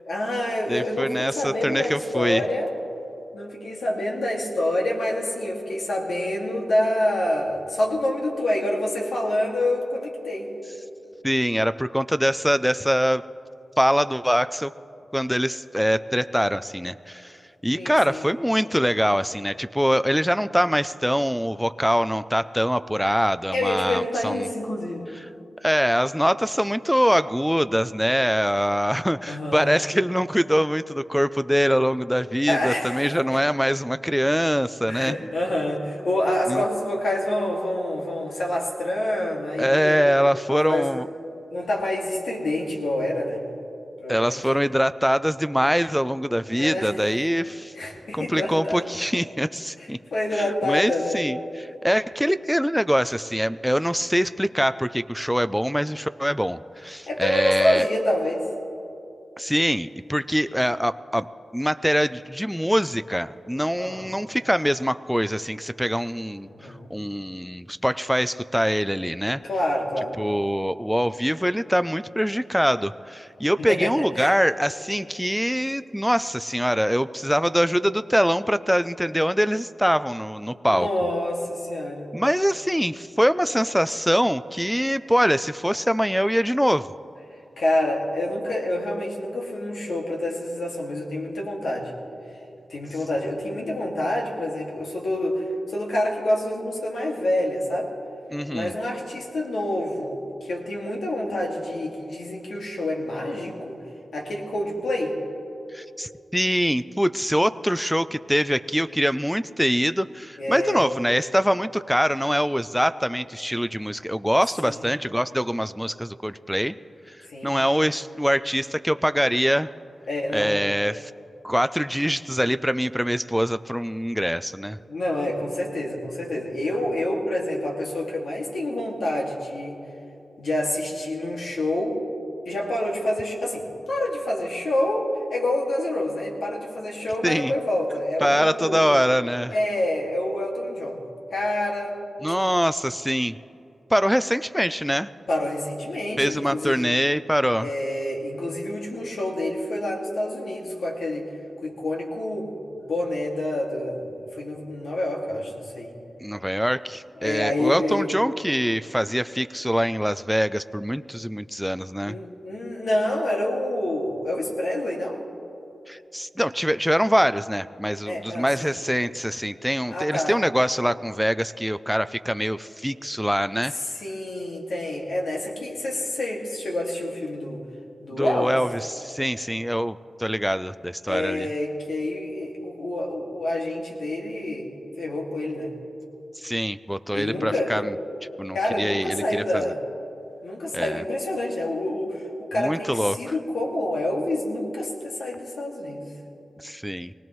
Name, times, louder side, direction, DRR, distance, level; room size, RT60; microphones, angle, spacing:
voice 1, 0.0-2.7 3.3-10.5 17.8-18.2 23.5-25.1 29.3-29.7 32.5-33.4 34.9-40.0 40.5-40.9 41.5-43.4 44.0-44.5 46.5-47.0 47.8-48.9 50.1-51.2 57.1-58.4 63.8-64.1 66.4-66.9 69.4-70.2 73.7-74.3 80.7-82.1 87.6-91.9 92.7-97.9 98.5-103.8 104.1-105.1 110.4-110.8 114.6-114.8 117.3-117.5 120.1-120.5 124.9-129.7 130.4-132.0 132.5-138.9 139.5-141.0 141.3-142.0 145.3-146.8 147.6-151.3 151.6-152.5 152.9-155.9 157.2-158.1 162.0-165.2 168.1-168.7 169.9-170.4 173.9-177.6 178.0-178.6 181.1-184.7 185.0-185.7 187.1-187.8 188.5-189.8 190.4-196.1, left 1 dB, 85° left, -1 dB, 2.1 m, -27 dB
voice 2, 0.7-2.4 11.2-13.2 13.8-14.7 15.1-17.3 17.6-24.5 25.2-25.3 25.6-35.2 36.5-36.6 39.6-41.0 44.1-47.7 48.1-50.0 50.4-57.9 59.4-61.3 61.5-69.4 70.2-80.9 82.1-86.9 98.3-98.7 105.7-116.7 117.4-119.7 120.3-121.1 121.4-124.8 137.2-137.5 138.2-139.5 142.2-143.4 143.9-145.1 146.2-147.7 156.2-162.2 165.9-173.7 178.1-181.5 186.4-187.9 188.4-189.6 190.7-191.0 192.5-193.2 196.6-197.1, equal, ahead, 14 dB, 0.3 m, -24 dB
24.0 x 18.0 x 3.1 m, 2.7 s
wide cardioid pair, 95°, 0 cm